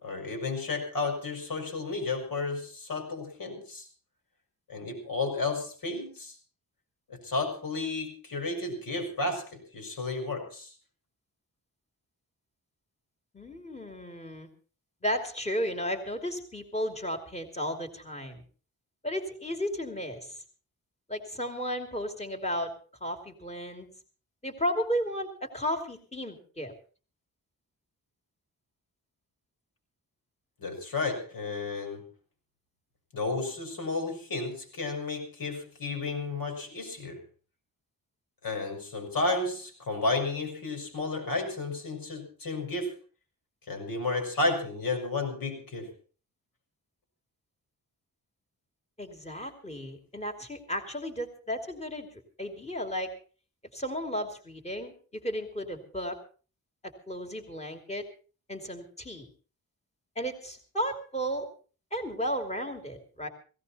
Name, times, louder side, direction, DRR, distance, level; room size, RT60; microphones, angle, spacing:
voice 1, 0.0-3.9 4.7-6.4 7.1-10.7 30.6-32.0 33.1-37.2 38.4-43.0 43.7-45.9, left 3 dB, 75° left, 4 dB, 5.5 m, -32 dB
voice 2, 13.3-14.5 15.0-18.4 19.0-20.4 21.1-22.7 23.0-23.9 24.4-26.7 49.0-53.1 53.7-56.2 56.8-58.1 58.5-59.3 60.2-61.5 61.9-63.3, equal, 20° left, 5 dB, 2.8 m, -34 dB
17.0 x 17.0 x 4.2 m, 0.38 s
wide cardioid pair, 135°, 35 cm